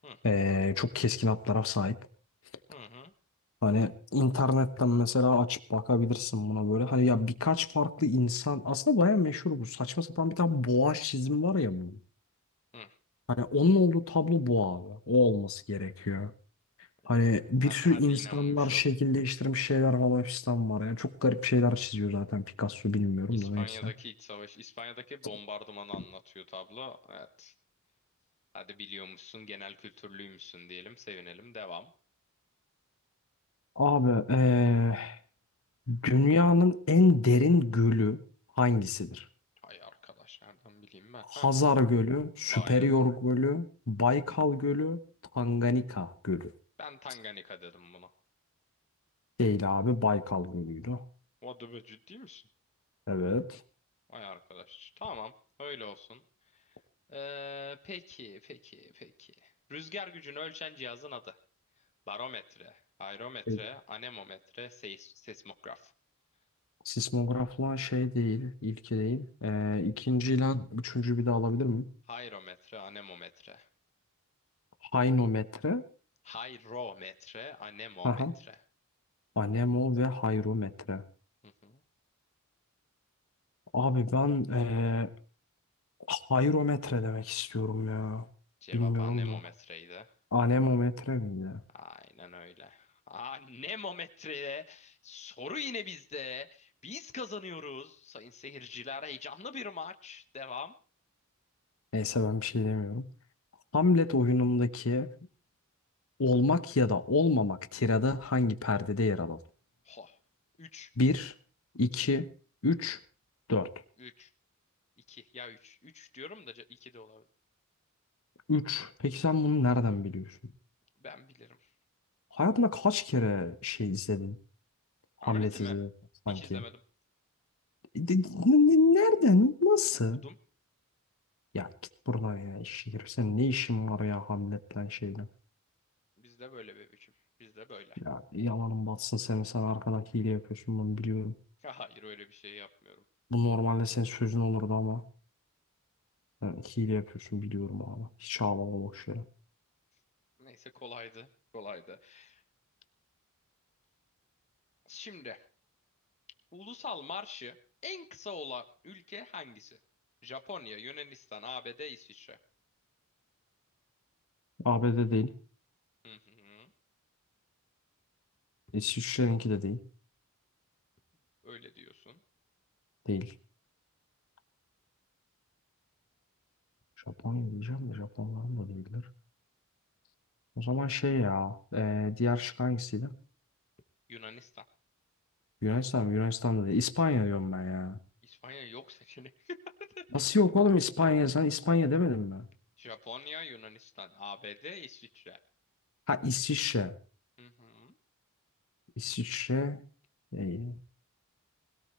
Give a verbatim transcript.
Hı Ee, çok keskin hatlara sahip. hı hı. Hani internetten mesela açıp bakabilirsin buna böyle. Hani ya birkaç farklı insan aslında baya meşhur bu. Saçma sapan bir tane boğa çizimi var ya bu. hı. Hani onun olduğu tablo bu abi. O olması gerekiyor. Hani bir Ben sürü harbi insanlar inanmıştım. şekil değiştirmiş şeyler falan fistan var. Yani çok garip şeyler çiziyor zaten Picasso bilmiyorum da neyse. İspanya'daki iç savaş, İspanya'daki bombardımanı anlatıyor tablo. Evet. Hadi biliyormuşsun, genel kültürlüymüşsün diyelim, sevinelim. Devam. Abi ee, dünyanın en derin gölü hangisidir? Hay arkadaş, nereden bileyim ben? Ha. Hazar Gölü, Hayır. Superior Gölü, Baykal Gölü, Tanganyika Gölü. Ben Tanganyika dedim buna. Değil abi Baykal Gölü'ydü. Hadi be, ciddi misin? Evet. Vay arkadaş. Tamam. Öyle olsun. Ee, peki, peki, peki. Rüzgar gücünü ölçen cihazın adı. Barometre, E, aerometre, anemometre, seis seismograf. Sismografla şey değil, ilki değil. Ee, ikinciyle üçüncü bir de alabilir miyim? Hyrometre, anemometre. Haynometre, Hyrometre, aha, anemometre. anemo ve hayrometre. Hı hı. Abi ben ee, hayrometre demek istiyorum ya. Cevap Bilmiyorum da. anemometreydi. Anemometre miydi? Aynen öyle. Anemometreye soru yine bizde. Biz kazanıyoruz. Sayın seyirciler, heyecanlı bir maç. Devam. Neyse ben bir şey demiyorum. Hamlet oyunundaki olmak ya da olmamak tiradı hangi perdede yer alır? Ho. üç. Bir, iki, üç, dört. üç. iki. Ya üç. üç diyorum da iki de olabilir. Üç. Peki sen bunu nereden biliyorsun? Ben bilirim. Hayatında kaç kere şey izledin? Hamlet Hamlet'i mi? izledin Hiç sanki. izlemedim. De- ne- Nereden? Nasıl? Okudum. Ya git buradan ya işe girip senin ne işin var ya Hamlet'le şeyle. Bizde böyle bir biçim. Bizde böyle. Ya yalanın batsın senin sen arkadan hile yapıyorsun bunu biliyorum. Hayır, öyle bir şey yapmıyorum. Bu normalde senin sözün olurdu ama yani hile yapıyorsun biliyorum ama. Hiç ağlama boş yere. Neyse, kolaydı. Kolaydı. Şimdi ulusal marşı en kısa olan ülke hangisi? Japonya, Yunanistan, A B D, İsviçre. A B D değil. Hı hı. İsviçre'ninki de değil. Öyle diyorsun. Değil. Japonya diyeceğim de Japonların da değildir. O zaman şey ya. e, diğer şık hangisiydi? Yunanistan. Yunanistan mı? Yunanistan da değil. İspanya diyorum ben ya. İspanya yok seçenek. Nasıl yok oğlum İspanya? Sen İspanya demedin mi? Japonya, Yunanistan, A B D, İsviçre. Ha İsviçre. Hı hı. İsviçre. e,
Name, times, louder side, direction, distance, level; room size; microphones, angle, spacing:
voice 1, 0.2-2.0 3.6-12.0 13.4-16.3 17.1-23.9 33.8-35.2 35.9-38.2 38.6-39.2 41.3-45.0 45.3-46.5 49.4-51.0 53.1-53.6 63.5-63.6 66.9-71.9 74.9-75.8 78.0-78.3 79.4-81.0 83.7-85.1 86.1-88.2 88.7-89.4 90.3-91.6 101.9-103.1 103.7-105.1 106.2-109.4 111.0-111.3 111.7-112.3 112.6-113.0 113.5-113.7 118.5-120.3 122.3-124.4 125.3-125.9 126.3-126.6 127.9-130.2 131.5-131.7 132.1-135.3 138.0-141.3 143.3-145.0 146.4-149.2 164.6-165.3 168.7-169.8 173.1-173.3 177.2-179.0 180.6-183.2 185.6-188.0 190.1-192.5 196.1-196.9 199.0-199.8 200.3-200.8, left 3 dB, 75° left, 1.0 m, -28 dB
voice 2, 2.7-3.1 12.7-12.9 17.6-19.0 23.3-27.5 28.5-31.9 39.6-41.5 42.5-42.9 46.8-48.1 51.4-52.4 54.1-55.3 55.6-56.2 56.5-56.8 57.1-61.4 62.1-65.9 72.1-73.7 76.2-78.6 81.4-81.8 88.6-90.1 91.7-100.7 109.8-110.2 110.6-110.9 114.0-114.3 115.1-117.2 121.0-121.7 125.2-125.7 126.3-126.8 130.2-130.3 136.2-137.1 137.4-138.0 141.6-143.0 150.4-152.4 154.9-155.4 156.5-157.6 157.8-159.8 160.2-162.4 166.0-166.7 171.4-172.2 184.1-184.6 188.2-189.6 190.0-190.1 192.8-195.4 197.4-198.0, left 5 dB, 30° left, 1.0 m, -44 dB
20.5 x 17.5 x 3.2 m
head